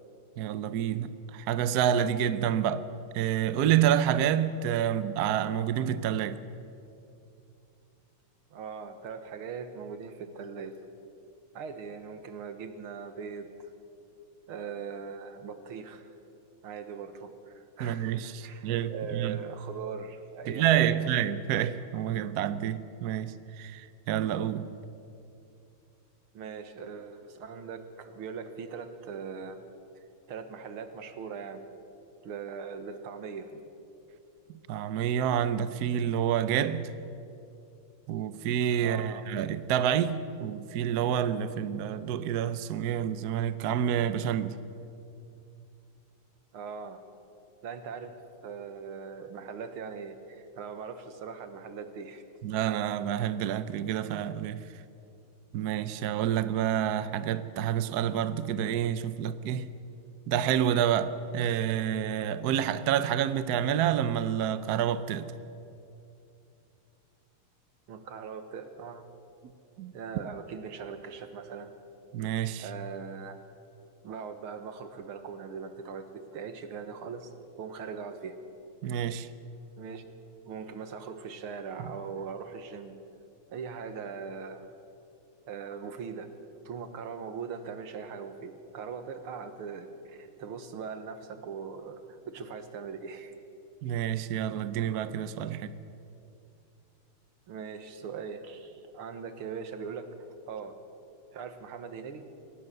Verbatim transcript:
يلا بينا، حاجة سهلة دي جدا بقى. آه، قول لي ثلاث حاجات آه، ع- موجودين في التلاجة. اه، ثلاث حاجات موجودين في التلاجة. عادي يعني، ممكن ما جبنة، بيض، آه بطيخ، عادي برضه. ماشي يلا يلا. آه خضار، أي كفاية حاجة. كفاية كفاية، هما كده بتعدي. ماشي، يلا قول. ماشي. آه بس عندك، بيقول لك في ثلاث آه ثلاث محلات مشهورة يعني ل- للطعمية. طعمية عندك في اللي هو جاد، وفي اه، آه، التبعي، وفي اللي هو اللي في الدقي ده اسمه ايه، الزمالك عم بشندي. اه، لا انت عارف آه محلات يعني. انا ما بعرفش الصراحة المحلات دي. لا انا بحب الاكل كده فبلف. ماشي، هقول لك بقى حاجات، حاجة سؤال برضو كده، ايه شوف لك ايه. ده حلو ده بقى. إيه، قول لي حاجة، ثلاث حاجات بتعملها لما الكهرباء بتقطع. من الكهرباء بتقطع؟ يعني اكيد بنشغل الكشاف مثلا. ماشي. آه بقعد بقى بخرج في البلكونة اللي ما بتتقعد بتتقعدش فيها دي خالص، بقوم خارج أقعد فيها. ماشي. ماشي. ممكن مثلا أخرج في الشارع أو أروح الجيم، أي حاجة آه، مفيدة. طول ما الكهرباء موجودة بتعملش أي حاجة مفيدة، الكهرباء تقطع ت- تبص بقى لنفسك و- وتشوف عايز تعمل إيه. ماشي يلا اديني بقى كده سؤال حلو. ماشي. سؤال عندك يا باشا، بيقولك آه مش عارف محمد هنيدي؟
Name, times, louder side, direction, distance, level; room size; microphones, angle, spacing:
voice 1, 0.4-2.9 3.1-6.4 17.8-19.4 20.5-24.7 34.7-36.9 38.1-44.6 52.4-54.6 55.5-59.8 60.3-65.3 69.8-69.9 72.1-72.7 78.8-79.3 93.8-95.7, right 10 dB, 60° right, 1.1 m, -28 dB
voice 2, 8.5-10.8 11.5-13.5 14.5-16.1 16.6-21.1 26.3-29.6 30.3-31.7 32.2-33.6 38.8-39.2 46.5-47.0 47.6-52.2 67.9-69.0 69.9-71.7 72.6-73.4 74.0-77.3 77.6-78.4 79.8-80.0 80.5-83.0 83.5-84.7 85.5-86.3 86.7-93.3 97.5-100.2 100.5-100.8 101.3-102.4, right 6 dB, 85° right, 2.2 m, -40 dB
23.0 x 18.5 x 6.7 m
omnidirectional pair, 2.3 m